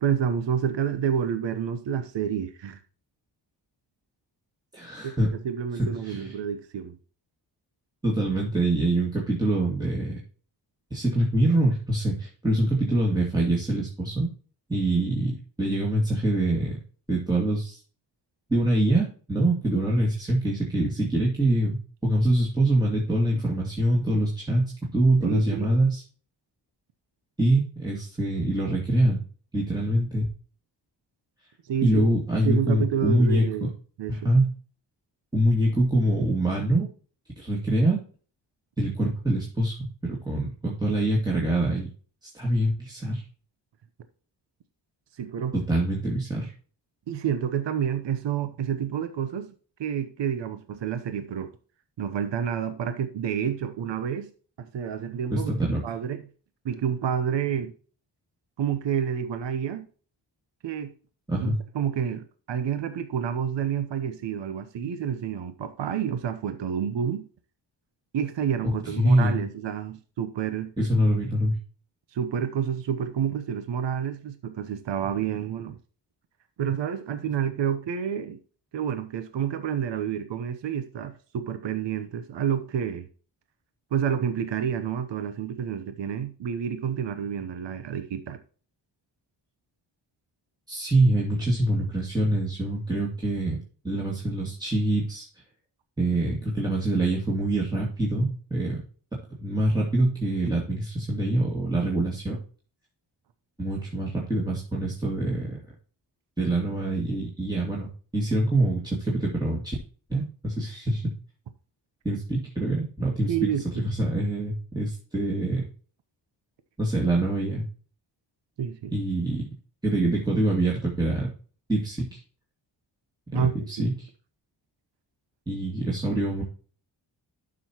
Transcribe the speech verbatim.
pero estamos más cerca de devolvernos la serie. Es simplemente una buena predicción. Totalmente, y hay un capítulo donde es Black Mirror, no sé, pero es un capítulo donde fallece el esposo y le llega un mensaje de, de todas los, de una I A, ¿no? De una organización que dice que si quiere que pongamos a su esposo, mande toda la información, todos los chats que tuvo, todas las llamadas, y este, y lo recrean, literalmente. Sí, y sí, luego hay sí, un, como, un muñeco, ajá, un muñeco como humano que recrea el cuerpo del esposo, pero con, con toda la I A cargada, y está bien bizarro. Sí, pero... Totalmente bizarro. Y siento que también eso, ese tipo de cosas que, que digamos, pasa en la serie, pero no falta nada para que, de hecho, una vez, hace, hace tiempo, vi que un padre, vi que un padre como que le dijo a la I A que, ajá, como que alguien replicó una voz de alguien fallecido, algo así, y se le enseñó a un papá, y, o sea, fue todo un boom. Y estallaron okay. cosas morales, o sea, súper... Eso no lo vi, no lo vi. Súper cosas, súper como cuestiones morales respecto a si estaba bien o no. Pero, ¿sabes? Al final creo que, que bueno, que es como que aprender a vivir con eso y estar súper pendientes a lo que, pues a lo que implicaría, ¿no? A todas las implicaciones que tiene vivir y continuar viviendo en la era digital. Sí, hay muchas involucraciones. Yo creo que el avance de los chips, eh, creo que el avance de la I A fue muy rápido, eh, más rápido que la administración de I A o la regulación. Mucho más rápido, más con esto de, de la nueva I A. Bueno, hicieron como un ChatGPT, pero chip, ¿eh? No sé si... TeamSpeak, creo que. No, TeamSpeak sí, es otra cosa. Eh, este... No sé, la nueva I A. Sí, sí. Y de, de código abierto, que era DeepSeek. Era ah. DeepSeek. Y eso abrió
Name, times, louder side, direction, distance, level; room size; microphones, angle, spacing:
voice 1, 0.0-2.8 5.0-7.0 23.3-23.4 25.2-25.7 31.6-32.1 32.4-33.7 34.0-34.3 45.2-45.6 47.1-49.5 49.8-51.5 52.0-54.3 54.6-56.2 56.6-57.7 58.6-59.9 60.6-60.9 61.4-67.3 68.1-70.7 72.1-75.8 76.6-78.4 78.7-83.1 83.9-88.4 113.3-114.1 118.6-118.9 123.3-123.9, right 8 dB, 75° right, 1.0 m, -29 dB
voice 2, 4.7-5.3 6.0-6.3 8.0-10.2 10.9-14.3 14.7-16.8 17.1-17.8 18.5-26.0 27.4-29.2 29.5-30.3 31.8-33.7 34.1-34.5 35.3-36.9 37.4-38.0 38.8-41.9 42.3-43.2 45.5-46.5 55.3-55.8 61.3-61.5 68.6-69.4 70.8-71.5 90.7-93.6 93.8-95.2 96.0-98.8 99.4-102.4 103.6-105.6 106.4-109.8 110.1-111.0 112.0-115.7 116.8-117.6 118.9-119.5 119.8-121.3 121.7-122.2 123.3-123.9 125.5-126.4, right 1 dB, 10° right, 2.3 m, -25 dB
12.0 x 6.2 x 2.9 m
wide cardioid pair, 130°, 44 cm